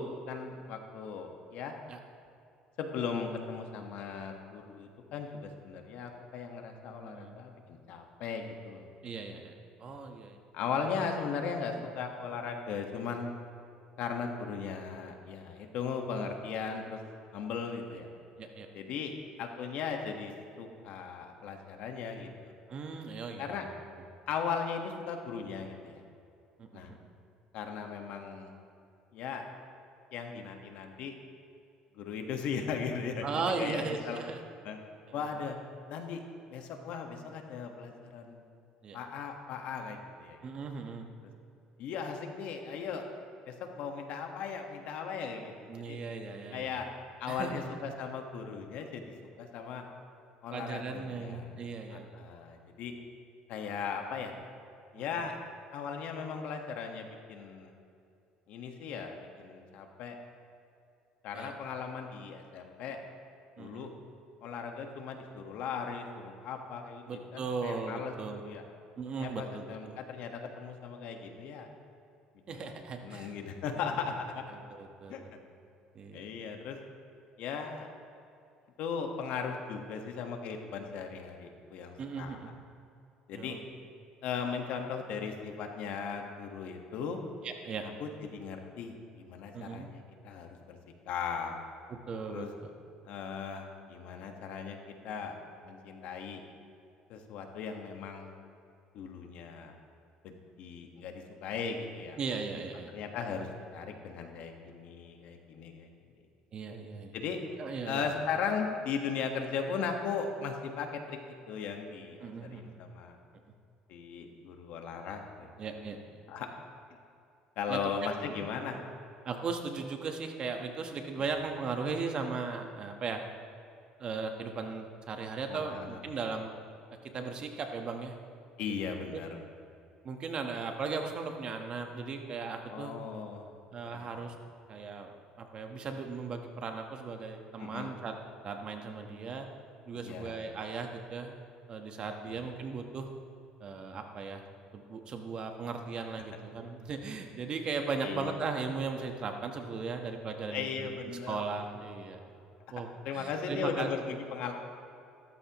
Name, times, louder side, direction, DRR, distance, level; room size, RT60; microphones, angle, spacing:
voice 1, 0.0-1.7 2.8-8.9 9.9-10.0 10.5-13.3 14.0-17.0 17.3-18.1 18.7-19.1 19.4-20.3 20.6-22.5 23.4-23.6 24.3-26.0 26.7-26.9 27.5-28.5 29.1-29.4 30.1-31.1 31.9-34.2 34.6-34.8 35.1-35.6 35.9-36.2 36.5-38.4 38.9-40.4 41.8-43.0 43.5-46.0 46.5-46.9 47.2-49.0 49.4-49.8 50.4-51.5 51.9-52.9 53.5-54.3 54.9-55.4 55.7-57.7 58.5-60.2 61.2-63.0 63.6-63.9 64.4-68.1 68.4-68.6 69.2-71.7 72.5-72.7 73.0-74.4 75.1-75.4 76.1-76.8 77.4-77.9 78.8-82.4 83.3-83.6 84.2-87.2 87.8-90.8 91.0-91.5 92.3-92.5 93.0-95.4 95.6-96.4 97.1-98.3 98.9-99.7 100.2-102.2 102.9-105.9 107.1-107.4 107.8-113.2 113.9-115.5 116.3-116.5 117.6-118.8 121.2-121.3 125.5-126.0 128.6-129.4 132.7-133.6 133.9-134.3 137.6-137.9 139.9-140.4 142.3-142.4 148.0-148.4 150.5-151.4 153.0-154.5, left 6 dB, 65° left, 4 dB, 1.5 m, -37 dB
voice 2, 7.0-7.4 9.0-10.4 18.4-18.7 22.7-23.7 26.6-26.8 33.2-34.4 35.1-35.3 38.8-39.0 40.4-41.1 45.7-46.8 47.3-47.6 50.5-52.1 54.9-55.0 61.3-61.5 63.6-63.9 67.1-68.4 69.0-70.0 72.5-73.4 74.5-75.2 75.9-76.3 82.0-82.6 83.3-83.6 87.4-87.8 89.5-89.9 91.9-92.7 102.2-102.9 106.5-107.1 107.6-108.1 112.2-112.8 115.6-116.0 117.7-117.8 119.2-123.2 124.0-126.5 127.0-128.2 129.1-129.2 130.0-133.0 133.7-134.3 134.7-138.1 138.4-139.5 139.9-141.3 141.7-143.1 143.6-144.4 144.7-150.9 151.3-152.4 152.7-153.9, right 4 dB, 40° right, 4 dB, 1.2 m, -37 dB
15.5 x 13.5 x 3.1 m, 2.5 s
cardioid pair, 120°, 3 cm